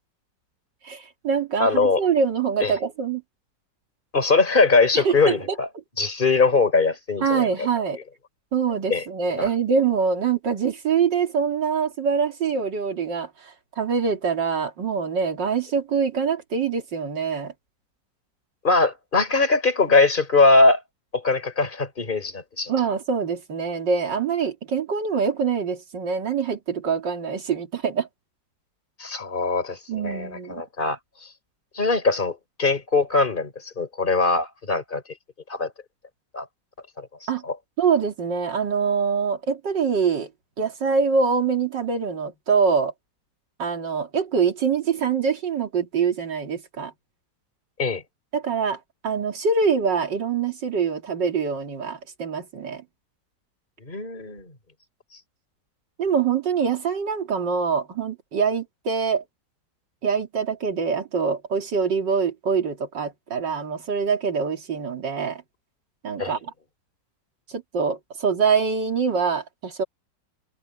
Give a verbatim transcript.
なんか配あの、送料の方がえ、高そうな。もうそれなら外食よりなんか、自炊の方が安いんじゃなはいいかっはい。ていうのは、そうでえ、すね。あ、え、でもなんか自炊でそんな素晴らしいお料理が食べれたら、もうね、外食行かなくていいですよね。まあ、なかなか結構外食はお金かかるなってイメージになってしまう。まあ、そうですね。で、あんまり健康にも良くないですしね、何入ってるかわかんないしみたいな。そうでうすね、なかん。なか。それ何かその健康関連ですごいこれは普段から定期的に食べてるみたいなのあったりされますあ、か？そうですね。あの、やっぱり野菜を多めに食べるのと、あの、よくいちにちさんじゅう品目って言うじゃないですか。ええ。だから、あの、種類はいろんな種類を食べるようにはしてますね。うーん。でも本当に野菜なんかも、ほん焼いて、焼いただけで、あと美味しいオリーブオイルオイルとかあったら、もうそれだけで美味しいので、なんかええ。ちょっと素材には多少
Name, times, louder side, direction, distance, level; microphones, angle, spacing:
voice 1, 0.8-3.2 5.0-5.6 7.2-8.0 8.5-17.5 22.7-28.1 29.9-30.6 37.3-37.4 37.8-40.3 40.6-42.9 43.6-46.9 48.3-52.8 56.0-59.2 60.0-65.4 66.0-66.5 67.5-69.8, right 6 dB, 70° right, 3.2 m, -24 dB
voice 2, 1.6-2.0 2.6-2.7 4.1-5.7 6.0-7.5 8.9-9.0 9.4-9.5 18.6-20.8 21.1-22.7 29.0-31.3 31.7-35.0 35.5-35.7 36.3-36.5 37.0-37.6 47.8-48.0 53.8-54.5 66.2-66.3, left 3 dB, 25° left, 4.1 m, -21 dB
omnidirectional pair, 2.0 m